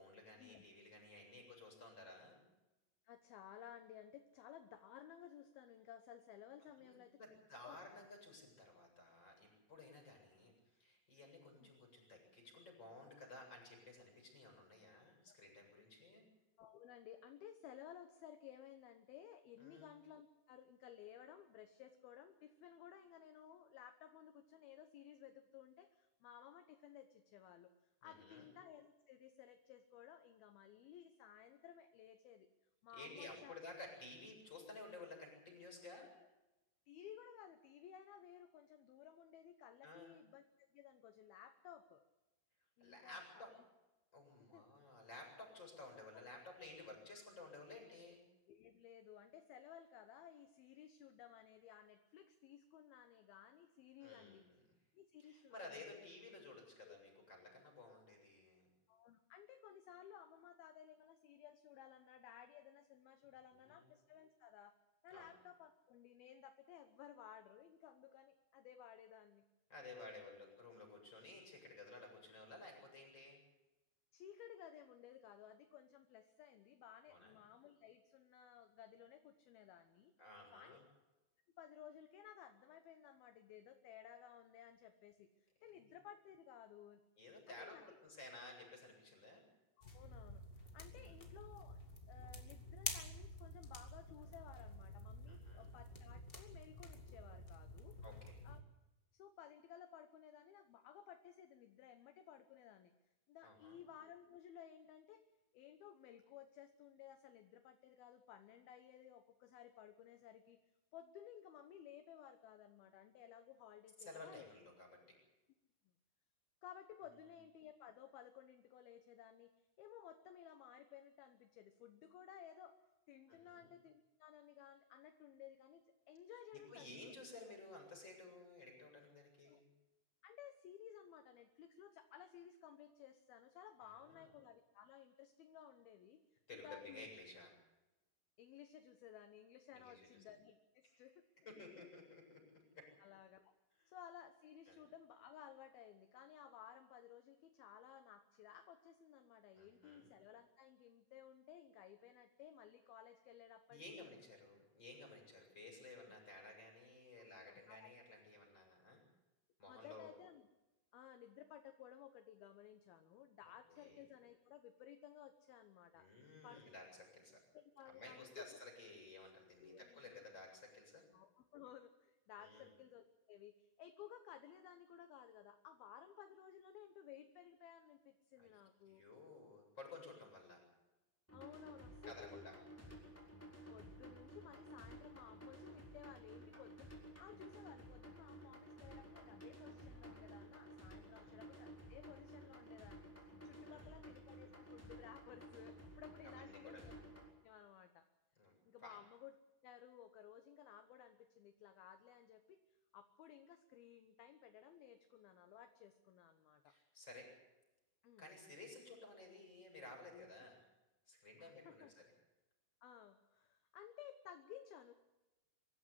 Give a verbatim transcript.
ఫోన్‌లు గాని, టీవీలు గాని అయన్నీ ఎక్కువ చూస్తా ఉంటారా? ఆ! చాలా అండి. అంటే చాలా దారుణంగా చూస్తాను. ఇంకా అసలు సెలవుల సమయంలో అయితే అంత చూసుకోను. దారుణంగా చూసిన తర్వాత ఎప్పుడైనా గాని, ఇయన్నీ కొంచెం కొంచెం తగ్గించుకుంటే బావుండు కదా! అని చెప్పేసి అనిపించినయి ఏమన్నా ఉన్నాయా? స్క్రీన్ టైమ్ గురించి? అవునండి. అంటే సెలవులొచ్చేసరికి ఏమైందంటే, ఎన్ని హ్మ్. గంటలంటున్నారు, ఇంకా లేవడం, బ్రష్ చేసుకోవడం, టిఫిన్ గూడా ఇంక నేను ల్యాప్‌టాప్ ముందు కూర్చొని ఏదో సీరీస్ వెతుకుతూ ఉంటే, మా అమ్మమ్మ టిఫిన్ తెచ్చిచ్చేవాళ్ళు. అది హుహు. తింటా ఏదో ఒక సీరీస్ సెలెక్ట్ చేసుకోవడం, ఇంక మళ్ళీ సాయంత్రమే లేచేది. మా ఏంటి అమ్మొచ్చాక అప్పటిదాకా టీవీ చూస్తూనే ఉండేవాళ్ళా కంటిన్యూయస్‌గా? టీవీ గూడా గాదు. టీవీ అయినా వేరు కొంచెం దూరముండేది. ఆ! కళ్ళకి ఇబ్బంది తగ్గేదనుకోవచ్చు. ల్యాప్‌టాప్. ఇంకా ల్యాప్‌టాప్ అలా అమ్మా! ల్యాప్‌టాప్ చూస్తా ఉండేవాళ్ళా? ల్యాప్‌టాప్‌లో ఏంటి వర్క్ చేసుకుంటా ఉండేవాళ్ళా ఏంటి? లేదు. లేదు. అంటే సెలవులు కదా! ఈ సీరీస్ చూడ్డం అనేది ఆ నెట్‌ఫ్లిక్స్ తీసుకున్నానే గానీ సీరీస్ అండి. హ్మ్. ఈ సీరీస్ చూస్తా మరదేదో ఉండేదాన్ని. టీవీలో చూడొచ్చు కదా! మీకు కళ్ళకన్నా బావుండేది. అవును. అంటే కొన్ని సార్లు అమ్మమ్మ, తాతయ్యలు ఏమన్నా సీరియల్స్ చూడాలన్నా, డ్యాడీ ఏదైనా సినిమా చూడాలన్నా నాకు హ్మ్. డిస్టర్బెన్స్ కదా! నా అవును. ల్యాప్‌టాప్ అనుకోండి. నేను తప్పితే ఎవ్వరు వాడరు. ఇంక అందుకని అదే వాడేదాన్ని. అదే వాడేవాళ్ళు. రూమ్‌లో కూర్చొని చీకటి గదిలో అలా కూర్చునేవాళ్ళా? లేకపోతే ఏంటి? చీకటి గదేముండేది కాదు. అది కొంచెం ప్లస్ అయింది. బానే అవునా? మామూలు లైట్స్ ఉన్న గదిలోనే కూర్చునేదాన్ని. ఆహా! కానీ పది రోజులకే నాకర్థమైపోయిందనమాట. ఇదేదో తేడాగా ఉందే అని చెప్పేసి. అంటే నిద్ర పట్టేది కాదు. ఏదో అంటే తేడా నైట్ కొడుతుంది సేనా అని జెప్పేసి అనిపించిందా? అవునవును. అంటే ఇంట్లో ఆహ్, నిద్ర టైమింగ్స్ కొంచెం బాగా చూసేవారనమాట. మమ్మీ హుహు. ఆహ్, పది దాటితే మేలుకొనిచ్చేవారు కాదు. ఓకే. ఆహ్, సో, పది కల్లా పడుకునేదాన్ని. నాకు బాగా పట్టేసేది నిద్ర. ఎమ్మటే పడుకునేదాన్ని. ద ఈ ఆహా! వారం రోజుల్లో ఏంటంటే, ఏంటో మెలుకువ వచ్చేస్తుండేది. అసలు నిద్ర పట్టేది కాదు. పన్నెండు అయ్యేది ఒక్కొక్కసారి పడుకునేసరికి. పొద్దున్నే ఇంక మమ్మీ లేపేవారు కాదనమాట. అంటే ఎలాగో హాలిడేసే సెలవుల కదా! టైముల్లో కాబట్టి. హ్మ్. కాబట్టి పొద్దున్నే హ్మ్. ఏంటి ఏ పది, పదకొండుకో లేచేదాన్ని. ఏమో మొత్తం ఇలా మారిపోయినట్టు అనిపిచ్చేది. ఫుడ్ కూడా ఏదో తింటున్నా హుహు. అంటే తింటున్నానని గాని అన్నట్టుండేది కానీ ఎంజాయ్ చేయడం ఎక్కువ ఏం చూసారు తగ్గిపోయింది. మీరు అంత సేటు అడిక్ట్ అవ్వటానికి దానికి? అంటే సీరీస్ అన్నమాట. నెట్‌ఫ్లిక్స్‌లో చాలా సీరీస్ కంప్లీట్ చేసేసాను. చాలా ఆహా! బావున్నాయి కూడా అవి. చాలా ఇంట్రెస్టింగ్‌గా ఉండేవి. తెలుగు ఇంకా డబ్బింగా? హిందీ ఇంగ్లీషా? ఇంగ్లీషే చూసేదాన్ని. ఇంగ్లీష్ అయినా ఇంగ్లీషే చూసారు. వచ్చిద్దని అట్‌లీస్ట్. అలాగా. సో, అలా సీరీస్ ఆ! చూడడం బాగా అలవాటయింది. కానీ ఆ వారం, పది రోజులకి చాలా నాకు చిరాకొచ్చేసిందనమాట. ఏంటి హుహు. సెలవులంతా ఇంక ఇంతే ఉంటే ఇంక అయిపోయినట్టే. మళ్ళీ ఏం కాలేజ్‌కెళ్ళేటప్పటికి గమనిచ్చారు? ఏం గమనిచ్చారు? ఫేస్‌లో ఏమన్నా తేడా గాని, లాగటం ఆ! గాని అట్లాంటియేమన్నా ఆ? మొహంలో మొదటైతే ఆ! నిద్ర పట్టకపోవడం ఒకటి గమనించాను. Dark okay. సర్కిల్స్ అనేవి కూడా విపరీతంగా వచ్చాయన్నమాట. హ్మ్. పడుకునే డార్క్ సర్కిల్స్. ఏం కాదు అమ్మాయిలకొస్తే కానీ అస్సలకి ఏమంటారు దీన్ని? తట్టుకోలేరు కదా! Dark circles. అవును. డార్క్ హ్మ్. సర్కిల్స్ వచ్చేవి. ఎక్కువగా కదిలేదాన్ని కూడా కాదు గదా! ఆ వారం, పది రోజుల్లోనే ఏంటో వెయిట్ పెరిగిపోయాననిపించింది నాకు. అయ్యో! పడుకొని చూడటం వల్ల. అవునవును. అస్సలు కదలకుండా. పొద్దున్నుంచి మళ్ళీ సాయంత్రం మా అమ్మొచ్చి తిట్టేవాళ్ళు. ఏంటి పొద్దున్న ఆ! చూసేవాళ్ళు. పొద్దున్న మా అమ్మ ఆఫీస్‌కెళ్ళేటప్పుడు నేను అదే పొజిషన్‌లో ఉండేదాన్నా. సాయంత్రం వచ్చేటప్పటికి అదే పొజిషన్‌లో ఉండేదాన్ని. చుట్టుపక్కల తిని పడేసిన ఫుడ్ వ్రాపర్స్ అప్పుడప్పుడు అవన్నీ ఇలాంటివి కూడా కూడాను. కనిపించేవన్నమాట. హ్మ్. ఇంక మా ఫైన్. అమ్మ కూడా తిట్టారు. ఒకరోజు ఇంక నాకు గూడా అనిపించింది. ఇట్లా కాదులే అని చెప్పి అప్పుడింక స్క్రీన్ టైమ్ పెట్టడం నేర్చుకున్నాను. అలవాటు చేసుకున్నా అన్నమాట. సరే. హ్మ్. కానీ సీరీస్‌లు చూడటం అనేది మీరు ఆపలేదు గదా! స్క్రీన్ టైమ్ పెట్టుకున్నారు సరే. ఆ! అంటే తగ్గించాను.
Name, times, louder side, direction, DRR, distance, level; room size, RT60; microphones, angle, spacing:
voice 1, 0.0-2.4 6.8-16.2 19.6-19.9 28.0-28.5 32.9-36.1 39.8-40.1 42.8-43.5 44.1-48.2 54.0-54.5 55.2-58.7 63.5-63.9 65.1-65.3 69.7-73.4 77.1-77.4 80.2-80.8 85.7-85.9 87.2-89.4 90.9-91.3 95.3-95.7 98.0-98.4 103.4-103.8 114.0-115.2 123.3-123.7 126.5-129.7 134.0-134.3 136.5-137.5 139.7-140.2 140.9-141.1 141.4-142.9 143.7-143.9 144.7-144.8 149.6-150.1 153.7-159.0 159.6-160.1 163.7-164.0 165.9-167.4 167.8-171.1 172.4-172.7 178.4-178.5 178.9-180.6 182.0-182.5 191.1-191.4 193.7-194.0 196.2-196.9 198.4-199.0 206.6-207.3 208.2-210.6 211.1-212.1, left 2 dB, 25° left, 1 dB, 8.0 m, -56 dB
voice 2, 3.1-7.2 7.6-7.8 11.6-11.7 15.3-15.4 16.6-27.7 28.0-32.5 32.8-33.6 36.0-36.3 36.9-40.4 40.7-42.0 42.8-43.5 44.5-44.6 46.1-46.2 48.5-54.4 54.9-56.1 56.9-57.0 58.9-64.7 65.0-69.5 74.1-80.1 80.5-80.8 81.6-85.3 85.6-87.0 87.5-88.0 89.8-91.8 92.1-98.0 98.4-98.6 99.1-102.9 103.3-105.2 105.5-110.6 110.9-114.5 116.6-122.7 123.1-127.1 129.4-129.6 130.2-137.1 138.4-141.2 141.8-141.9 143.0-143.5 143.9-154.1 157.5-157.9 159.7-160.5 160.9-166.1 166.4-166.6 167.5-168.6 169.6-170.0 171.1-179.0 179.9-180.0 181.3-183.0 183.7-186.9 187.2-196.9 197.4-198.1 198.7-199.4 199.6-202.6 202.9-206.7 208.0-208.3 210.1-210.3 211.4-211.9 212.8-214.9, left 10 dB, 70° left, 7 dB, 2.8 m, -58 dB
sound 1, 89.8-98.6, left 2 dB, 45° left, 0.7 m, -50 dB
sound 2, 181.3-197.3, equal, 5° left, 3.8 m, -55 dB
24.0 x 13.5 x 9.8 m, 1.0 s
omnidirectional pair, 4.8 m